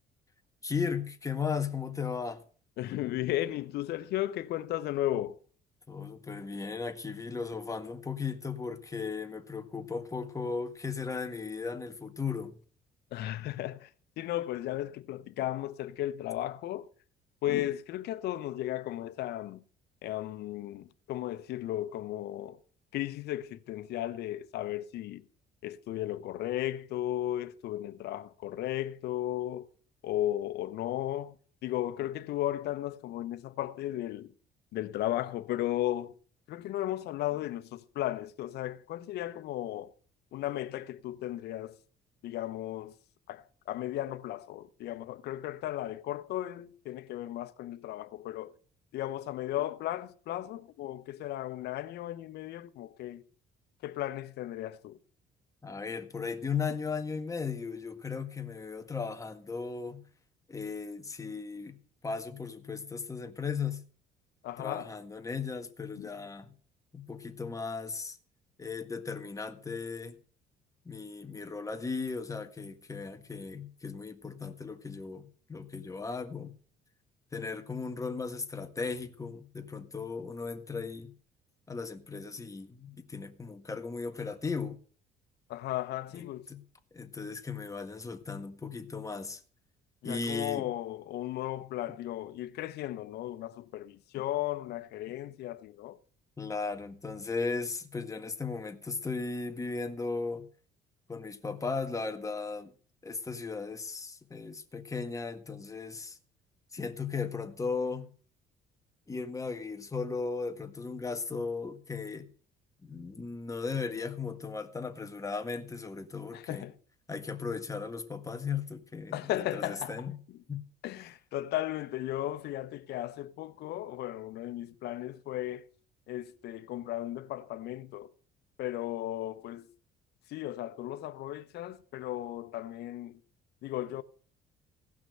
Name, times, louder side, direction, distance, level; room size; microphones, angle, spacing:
voice 1, 0.6-2.4 5.9-12.6 55.6-60.0 60.5-61.8 62.0-63.8 64.6-66.5 66.9-68.2 68.6-70.2 70.8-76.5 77.3-81.1 81.7-84.8 86.1-86.6 86.9-89.4 90.0-90.7 96.4-100.5 101.1-102.7 103.0-106.2 106.7-108.1 109.1-112.3 112.8-116.7 117.1-120.1 120.5-120.6, left 5 dB, 20° left, 1.7 m, -36 dB
voice 2, 2.8-5.4 13.1-16.9 17.4-19.6 20.0-22.6 22.9-25.3 25.6-29.7 30.0-31.3 31.6-34.3 34.7-36.2 36.5-39.9 40.3-41.8 42.2-43.0 43.3-48.5 48.9-53.3 53.8-55.0 64.4-64.9 66.0-66.1 85.5-86.5 90.0-96.0 116.3-116.7 119.1-120.4 120.8-125.6 126.1-128.1 128.6-129.7 130.3-133.2 133.6-134.0, left 13 dB, 75° left, 1.0 m, -35 dB
17.0 x 6.0 x 7.8 m
cardioid pair, 110°, 17 cm